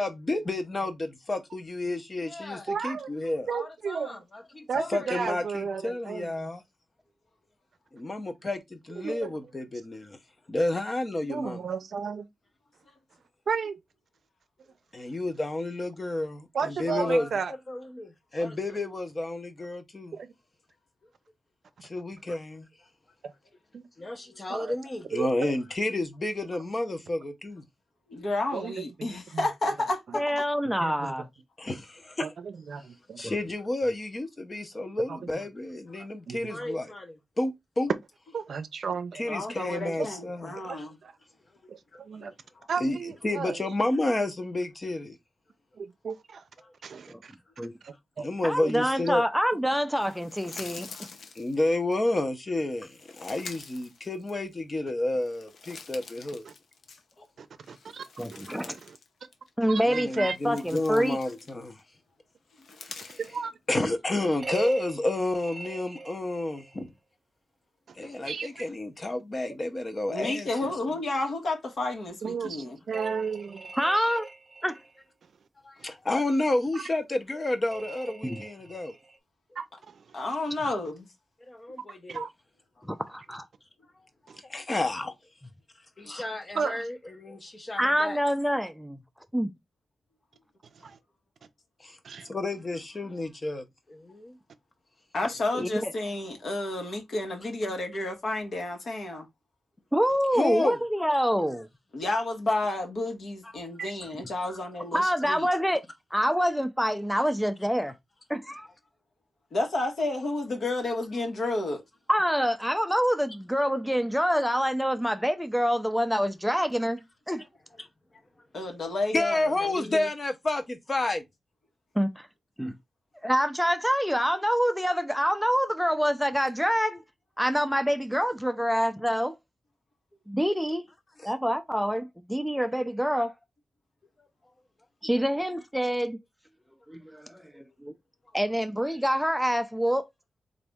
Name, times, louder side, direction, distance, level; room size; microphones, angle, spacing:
voice 1, 0.0-4.2 4.6-6.6 7.9-10.2 10.5-11.6 14.9-17.3 17.7-20.2 21.8-22.7 24.0-27.6 31.6-32.3 33.2-37.9 39.1-40.5 42.2-42.3 42.8-43.0 43.2-45.2 48.2-49.2 51.3-56.5 59.8-61.8 62.8-63.2 63.7-66.9 68.0-70.5 75.6-78.9 81.5-82.2 84.5-85.1 86.0-88.2 92.3-94.4 100.3-100.8 104.4-104.6 117.8-117.9 119.1-121.2 131.2-131.3, left 2 dB, 30° left, 0.8 m, -30 dB
voice 2, 2.7-4.2 4.7-6.5 9.0-9.4 11.3-12.3 13.5-13.8 16.5-17.5 20.1-20.3 23.2-23.3 23.7-23.9 24.5-24.8 25.1-25.5 28.5-29.5 30.1-30.2 30.6-31.3 32.2-33.2 35.1-35.2 36.0-36.5 38.3-40.1 40.6-40.8 41.0-41.1 41.7-42.3 42.7-43.6 45.8-46.4 46.8-47.3 47.8-48.3 48.6-48.7 56.4-56.5 57.4-59.0 59.6-60.4 63.2-63.5 67.9-68.7 72.2-73.7 73.9-74.2 76.7-76.9 79.6-80.1 82.1-82.3 84.3-84.4 86.5-86.9 90.8-91.0 103.8-103.9, right 6 dB, 75° right, 0.5 m, -34 dB
voice 3, 28.1-30.4 34.8-34.9 39.3-41.0 57.2-57.3 70.1-72.8 80.1-81.1 95.1-99.3 101.9-105.5 109.5-111.8 118.5-120.1, left 2 dB, 65° left, 1.2 m, -31 dB
voice 4, 30.1-31.2 33.2-33.4 47.1-47.2 47.6-47.7 48.4-50.9 58.2-58.8 59.6-61.2 73.7-74.3 74.6-74.8 78.2-78.4 82.8-83.4 87.8-89.0 89.3-89.5 95.5-95.9 99.9-101.7 104.9-105.8 106.1-107.9 108.3-108.7 112.1-117.4 122.0-122.3 122.6-122.7 123.2-127.0 127.4-129.4 130.3-130.8 131.2-133.3 135.0-136.2 136.9-137.9 138.3-140.0, equal, ahead, 0.4 m, -26 dB
sound 1, 50.0-52.0 52.7-54.7 55.1-57.3 57.6-59.1 59.3-59.5 60.1-61.8 62.5-63.4, left 4 dB, 85° left, 0.7 m, -47 dB
sound 2, 64.4-66.9 72.9-75.0 77.7-79.2, right 2 dB, 25° right, 0.8 m, -39 dB
4.0 x 2.6 x 3.4 m
wide cardioid pair, 110°, 0 cm